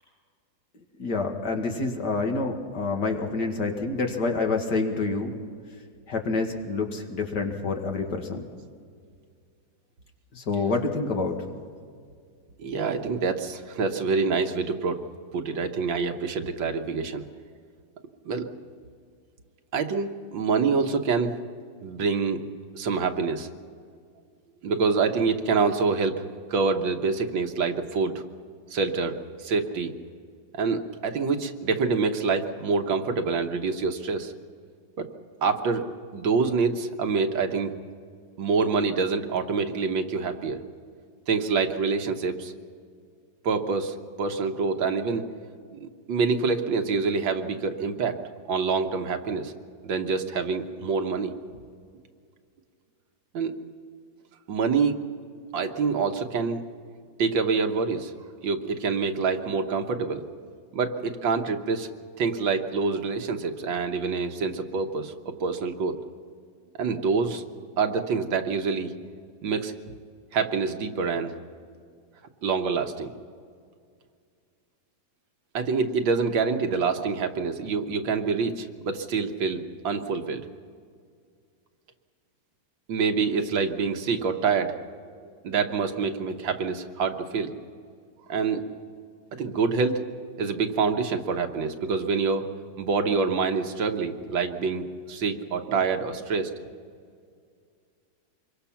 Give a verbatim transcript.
Yeah, and this is uh, you know uh, my opinions. I think that's why I was saying to you, happiness looks different for every person. So what do you think about? Yeah, I think that's that's a very nice way to pro- put it. I think I appreciate the clarification. Well, I think money also can bring some happiness because I think it can also help cover the basic needs like the food, shelter, safety, and I think which definitely makes life more comfortable and reduce your stress. But after those needs are met, I think more money doesn't automatically make you happier. Things like relationships, purpose, personal growth, and even meaningful experience usually have a bigger impact on long term happiness than just having more money. And money, I think, also can take away your worries. You, it can make life more comfortable, but it can't replace things like close relationships and even a sense of purpose or personal growth. And those are the things that usually makes happiness deeper and longer lasting. I think it, it doesn't guarantee the lasting happiness. You you can be rich but still feel unfulfilled. Maybe it's like being sick or tired. That must make, make happiness hard to feel. And I think good health is a big foundation for happiness because when your body or mind is struggling, like being sick or tired or stressed,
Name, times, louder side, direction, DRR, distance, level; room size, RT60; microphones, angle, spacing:
voice 1, 1.0-5.3 6.1-8.5 10.3-11.4, left 3 dB, 60° left, 3 dB, 2.5 m, -27 dB
voice 2, 12.6-15.0 15.3-17.2 18.3-18.5 19.7-21.4 21.8-22.4 22.7-23.5 24.6-26.2 26.5-28.2 28.7-29.9 30.5-34.3 35.0-35.1 35.4-35.8 36.1-37.7 38.4-40.6 41.3-42.5 43.4-45.3 45.7-48.2 48.5-49.5 49.8-51.3 53.3-53.5 54.5-55.0 55.5-56.6 57.2-58.1 58.4-60.2 60.7-61.9 62.2-66.0 66.8-67.4 67.8-68.9 69.4-69.7 70.3-71.4 72.4-73.1 75.5-80.5 82.9-84.8 85.4-87.5 88.3-88.6 89.3-92.5 92.8-96.5, right 4 dB, 85° right, 5 dB, 2.0 m, -26 dB
26.5 x 22.5 x 5.8 m, 2.1 s
omnidirectional pair, 2.0 m